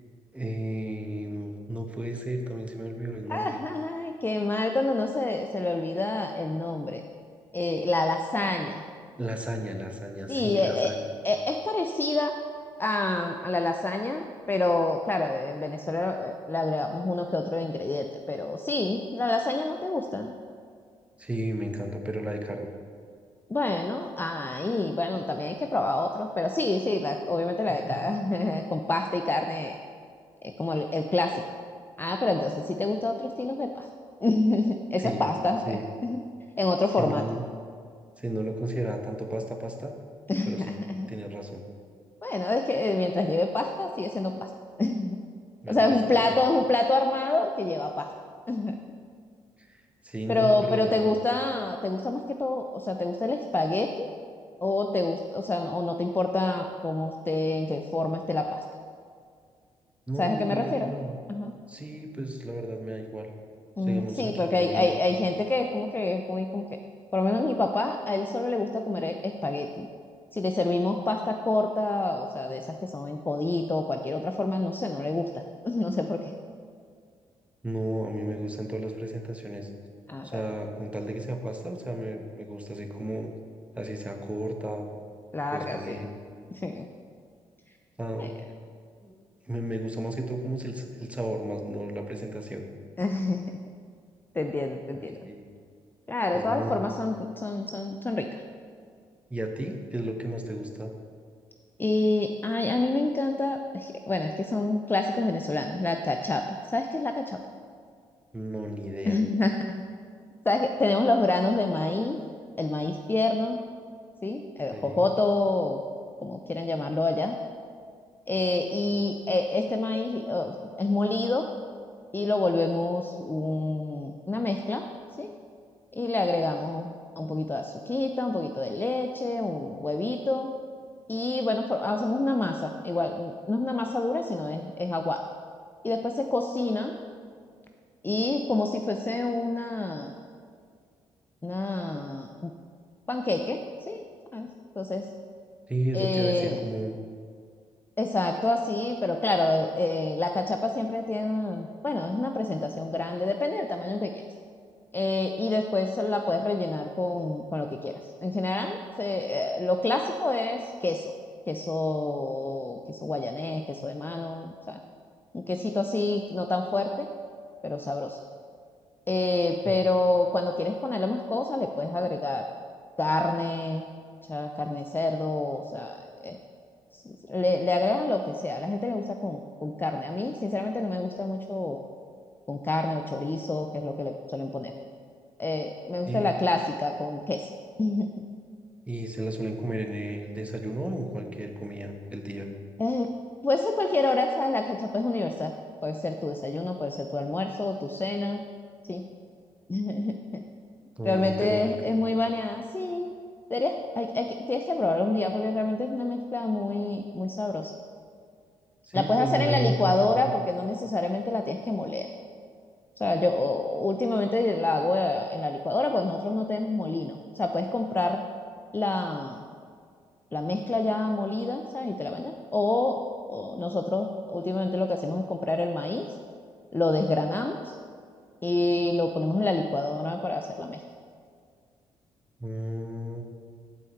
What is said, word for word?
Eh, no puede ser, también se me olvidó el nombre. Ajá, qué mal cuando no se, se le olvida el nombre. Eh, la lasaña. Lasaña, lasaña, Sí, sí, eh, eh, lasaña. eh, es parecida a, a la lasaña, pero claro, en Venezuela le agregamos uno que otro ingrediente. Pero sí, la lasaña no te gusta. Sí, me encanta, pero la de carne. Bueno, ahí, bueno, también hay que probar otros, pero sí, sí, la- obviamente la de ca- con pasta y carne es como el, el clásico. Ah, pero entonces sí te gustan otros estilos de pasta. Esa es Sí, pasta, sí. en otro Sí, formato. no, sí, no lo consideraba tanto pasta, pasta, pero sí, tienes razón. Bueno, es que eh, mientras lleve pasta, sigue siendo pasta. O sea, Bueno, es un está plato, bien. es un plato armado que lleva pasta. Sí, no, Pero, pero te pero gusta, te gusta más que todo, o sea, ¿te gusta el espagueti? O te gusta, o sea, o no te importa cómo esté, en qué forma esté la pasta. ¿Sabes a qué me no, refiero? no. Ajá. Sí, pues la verdad me da igual. O sea, Mm, digamos sí, porque hay, hay, aquí, hay gente que como que es muy, como que, por lo menos mi papá, a él solo le gusta comer e- espagueti. Si le servimos pasta corta, o sea, de esas que son en codito o cualquier otra forma, no sé, no le gusta. No sé por qué. no, a mí me gustan todas las presentaciones. O Ah, sea, con tal de que sea pasta, o sea, me, me gusta así como, así sea corta o larga, sí. espagueti. O sea, me, me gusta más que todo como es el, s- el sabor, más no la presentación. Te entiendo, te entiendo. Sí. Claro, de Pues todas formas nada. son, son, son, son ricas. ¿Y a ti? ¿Qué es lo que más te gusta? Y ay, a mí me encanta, es que- bueno, es que son clásicos venezolanos, la cachapa. ¿Sabes qué es la cachapa? No, ni idea. ¿Sabes qué? Tenemos los granos de maíz, el maíz tierno, ¿sí? El Sí, jojoto, como quieran llamarlo allá. Eh, y eh, este maíz eh, es molido y lo volvemos un- una mezcla, ¿sí? Y le agregamos un poquito de azuquita, un poquito de leche, un huevito. Y bueno, for- hacemos una masa, igual, n- no es una masa dura, sino es, es aguada. Y después se cocina y como si fuese una, una, un panqueque, ¿sí? Ah, Entonces, sí, eso te iba a decir eh, como, exacto, así, pero claro, eh, la cachapa siempre tiene, bueno, es una presentación grande, depende del tamaño que quieras. Eh, y después la puedes rellenar con, con lo que quieras. En general, se- eh, lo clásico es queso, queso, queso guayanés, queso de mano, o sea, un quesito así, no tan fuerte, pero sabroso. Eh, pero cuando quieres ponerle más cosas, le puedes agregar carne, o sea, carne de cerdo, o sea, eh, s- s- le, le agregan lo que sea. A la gente le gusta con, con carne. A mí, sinceramente, no me gusta mucho con carne o chorizo, que es lo que le suelen poner. Eh, me gusta la sí, clásica con queso. y se la suelen comer en el desayuno o en cualquier comida del día. Eh, puede ser cualquier hora, ¿sabes? La cachapa es universal. Puede ser tu desayuno, puede ser tu almuerzo, tu cena, sí. No, pero Realmente es, es rica. muy variada, sí. Deberías, hay, hay que- tienes que probarlo un día porque realmente es una mezcla muy, muy sabrosa. La Sí, puedes pues hacer en la no, licuadora porque no necesariamente la tienes que moler. O sea, yo o- últimamente la hago eh, en la licuadora porque nosotros no tenemos molino. O sea, puedes comprar la, la mezcla ya molida, ¿sabes? Y te la bañas. O, o nosotros últimamente lo que hacemos es comprar el maíz, lo desgranamos y lo ponemos en la licuadora para hacer la mezcla. mm,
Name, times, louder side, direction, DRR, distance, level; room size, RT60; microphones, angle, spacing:
voice 1, 0.3-3.6 9.2-11.0 21.2-22.7 27.8-28.1 35.0-35.3 35.7-35.8 37.0-37.4 38.2-39.9 40.5-40.7 41.1-41.6 45.6-46.3 49.6-51.2 60.1-61.2 61.7-63.3 63.8-65.0 77.6-79.7 80.2-83.3 83.7-84.9 85.5-86.5 88.0-88.3 89.0-89.1 89.5-92.7 95.0-95.5 96.3-96.7 99.3-100.9 108.3-109.2 114.7-115.1 145.7-146.9 169.6-169.8 186.1-186.3 188.9-192.5 201.0-202.0 208.8-210.3 232.4-233.2, right 1 dB, 10° right, 3 dB, 1.2 m, -33 dB
voice 2, 3.3-7.0 7.5-8.8 10.3-11.0 11.2-12.4 12.8-20.3 23.5-29.8 30.4-31.4 32.0-33.9 34.2-36.3 36.6-37.2 40.3-41.1 42.2-44.5 44.8-45.2 45.7-48.1 48.5-48.8 50.3-54.1 54.6-58.6 60.2-60.9 61.3-61.5 63.8-66.6 67.1-69.9 70.3-76.3 80.1-80.4 85.3-86.0 86.5-86.9 88.2-88.3 93.0-93.6 94.3-95.2 96.1-98.3 101.8-107.4 109.0-109.8 110.5-112.2 112.6-113.6 114.2-115.8 116.2-117.4 118.3-121.5 122.1-124.8 125.2-125.3 125.9-130.5 131.1-135.3 135.8-136.9 138.0-140.1 141.4-142.5 143.1-144.1 144.3-145.1 145.9-146.6 148.0-154.1 154.9-161.1 161.5-164.8 165.3-167.1 167.6-168.2 169.1-172.5 173.0-173.8 174.3-176.4 176.9-181.8 182.5-184.7 185.4-187.5 187.8-188.3 192.8-193.1 193.4-195.5 195.8-198.5 198.9-199.1 199.7-200.4 201.0-203.1 203.5-207.7 208.9-212.1 213.0-218.2 218.7-219.4 220.3-223.0 223.3-226.1 226.7-227.8 228.4-230.8, left 2 dB, 20° left, 5 dB, 0.5 m, -28 dB
14.5 x 5.5 x 3.2 m, 2.1 s
hypercardioid pair, 55°, 11 cm